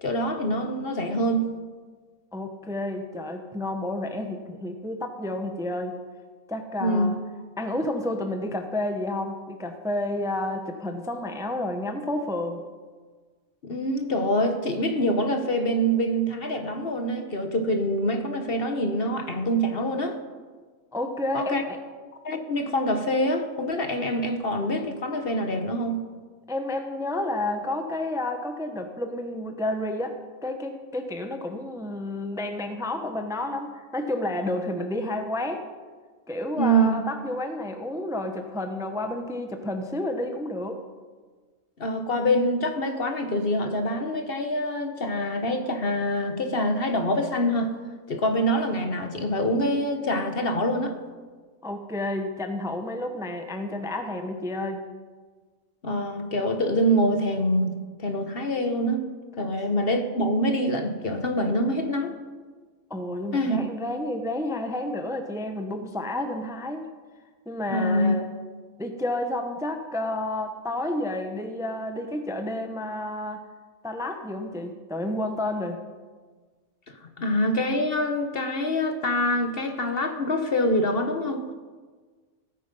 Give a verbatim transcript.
chỗ đó thì nó nó rẻ hơn. Ok, trời ngon bổ rẻ thì thì cứ tấp vô thôi chị ơi. Chắc uh, Ừ. ăn uống xong xuôi tụi mình đi cà phê gì không? Đi cà phê uh, chụp hình sống ảo rồi ngắm phố phường. Ừ, trời ơi, chị biết nhiều quán cà phê bên bên Thái đẹp lắm luôn đấy, kiểu chụp hình mấy quán cà phê đó nhìn nó ảng tung chảo luôn á. Ok Có em cái cái Unicorn cà phê á, không biết là em em em còn biết cái quán cà phê nào đẹp nữa không? em em nhớ là có cái uh, có cái The Blooming Gallery á, cái cái cái kiểu nó cũng ừm, đang đang hot ở bên đó lắm. Nói chung là được thì mình đi hai quán, kiểu uh, Ừ. tấp vô quán này uống rồi chụp hình rồi qua bên kia chụp hình xíu rồi đi cũng được. Ờ, qua bên chắc mấy quán này kiểu gì họ sẽ bán mấy cái ờ, trà cái trà cái trà thái đỏ với xanh ha. Chị qua bên đó là ngày nào chị cũng phải uống cái trà thái đỏ luôn á. Ok, tranh thủ mấy lúc này ăn cho đã thèm đi chị ơi. Ờ, kiểu tự dưng ngồi thèm thèm đồ Thái ghê luôn á. Rồi mà đến bỗng mới đi lận, kiểu tháng bảy nó mới hết nắng. Ồ nhưng mà ráng ráng đi, ráng hai tháng nữa là chị em mình bung xõa ở bên Thái. Nhưng mà Ờ, đi chơi xong chắc ờ, tối về đi ờ, đi cái chợ đêm uh, Đà Lạt gì không chị? Tụi em quên tên rồi. à cái cái ta cái ta lát Rothschild gì đó đúng không?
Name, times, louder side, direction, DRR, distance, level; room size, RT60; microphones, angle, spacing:
voice 1, 0.0-1.5 6.8-7.1 13.6-20.2 21.3-21.6 22.2-26.0 36.6-37.0 41.8-47.7 48.1-51.0 55.8-59.1 59.4-62.1 63.3-63.6 67.7-68.1 77.0-81.5, equal, 45° left, 6 dB, 1.3 m, -25 dB
voice 2, 2.3-5.9 6.5-7.2 7.6-12.6 20.9-21.8 26.5-30.2 30.4-35.7 36.3-40.8 51.6-54.8 59.4-59.5 62.9-66.9 67.5-68.2 68.8-73.4 73.8-75.8, left 1 dB, 5° right, 5 dB, 0.8 m, -30 dB
16.5 x 9.3 x 5.4 m, 1.4 s
omnidirectional pair, 1.4 m